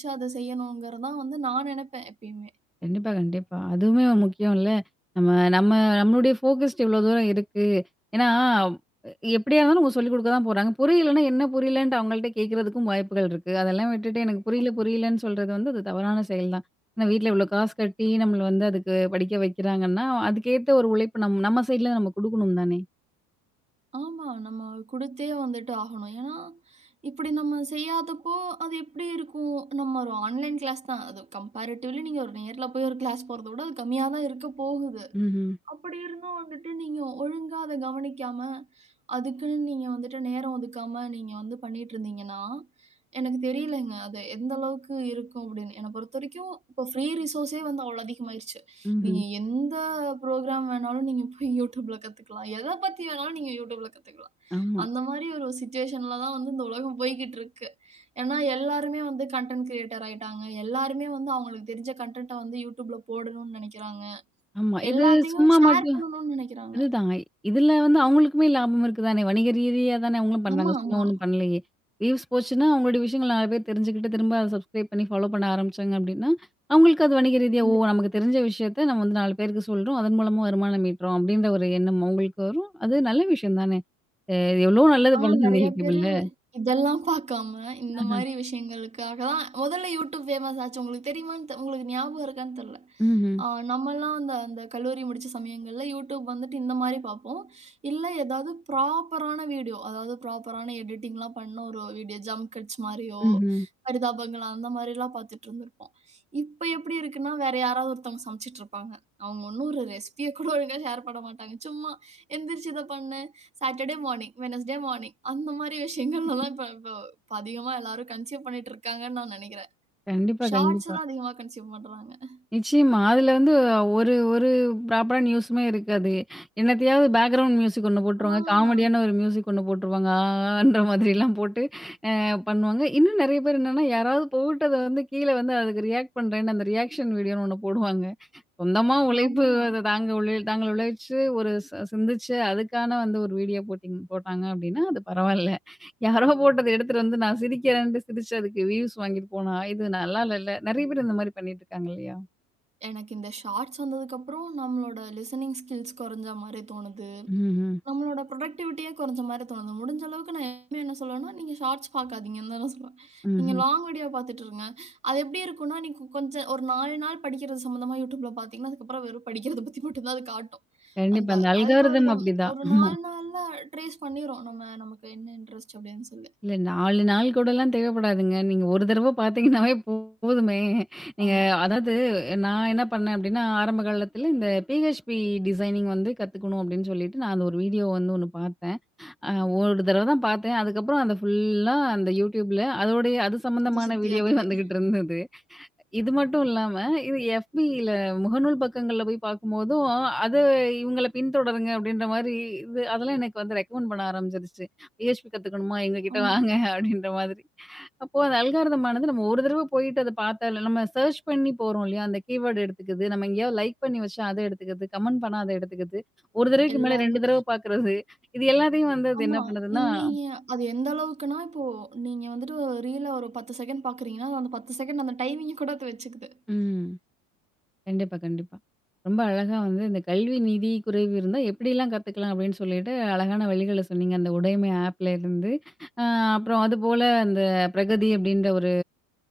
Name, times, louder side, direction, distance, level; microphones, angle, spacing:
voice 1, 0.0-2.5 14.6-14.7 23.9-35.1 35.7-42.7 43.1-64.2 64.8-66.9 70.5-71.1 77.6-77.8 85.1-93.1 93.4-119.7 120.4-122.4 128.2-128.9 139.1-139.7 152.8-157.3 157.9-170.5 170.8-176.3 181.2-181.4 193.7-194.6 206.1-206.5 216.7-217.2 219.1-226.3 226.6-226.7, right 4 dB, 15° right, 3.0 m, -32 dB
voice 2, 2.8-4.8 5.2-7.8 8.1-8.8 9.0-16.6 17.0-22.8 35.1-35.6 48.8-49.2 54.5-54.9 64.5-66.0 66.7-71.6 72.0-83.8 84.3-86.3 88.0-88.2 93.0-93.4 103.2-103.7 120.1-120.8 122.5-138.1 138.6-152.3 157.3-157.8 163.2-163.6 171.0-172.9 176.4-195.7 195.9-207.9 208.1-216.0 216.3-218.0 218.3-220.1 226.5-227.0 227.9-228.5 229.0-238.8, equal, ahead, 1.1 m, -23 dB
supercardioid pair, 130°, 41 cm